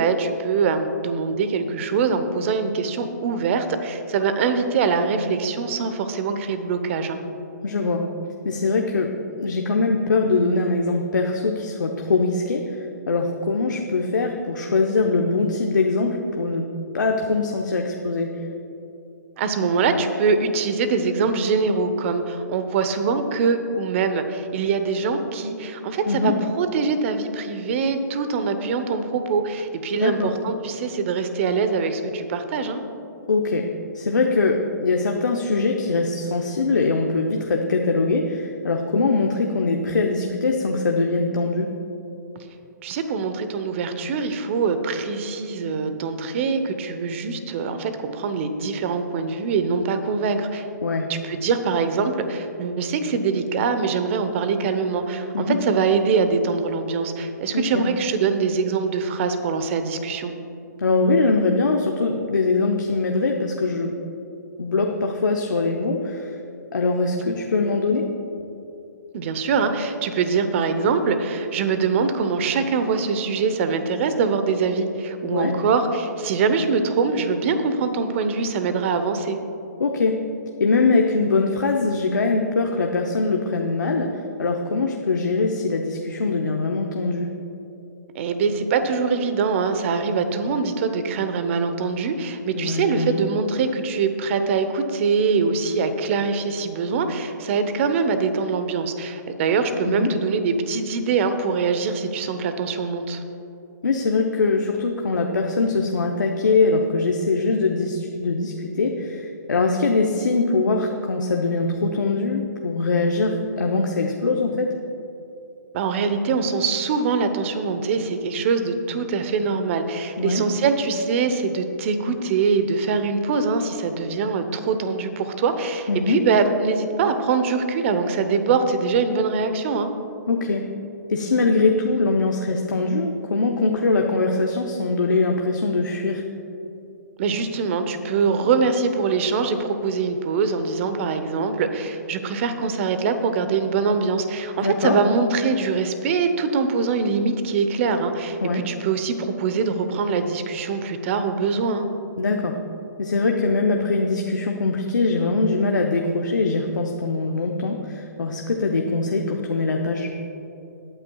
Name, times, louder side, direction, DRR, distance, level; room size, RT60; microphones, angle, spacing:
voice 1, 0.0-7.2 19.4-32.8 42.4-42.5 42.8-50.7 51.1-60.3 69.1-79.4 88.1-103.2 115.7-129.9 137.2-151.9, right 5 dB, 45° right, 9 dB, 0.9 m, -23 dB
voice 2, 7.6-8.1 8.4-9.1 9.4-16.7 16.9-18.3 26.1-26.3 30.0-30.3 33.3-33.6 33.9-41.8 50.8-51.1 55.3-55.6 57.5-57.8 60.8-63.9 64.6-66.3 66.7-68.1 75.3-75.5 79.8-80.2 80.6-87.3 92.5-93.2 99.9-100.1 103.8-114.7 120.2-120.4 125.9-126.2 130.3-130.7 131.1-136.2 144.6-145.0 148.4-148.7 152.2-152.6 153.0-160.1, left 3 dB, 85° left, 1 dB, 0.9 m, -22 dB
18.5 x 9.0 x 2.3 m, 2.8 s
hypercardioid pair, 140°, 10 cm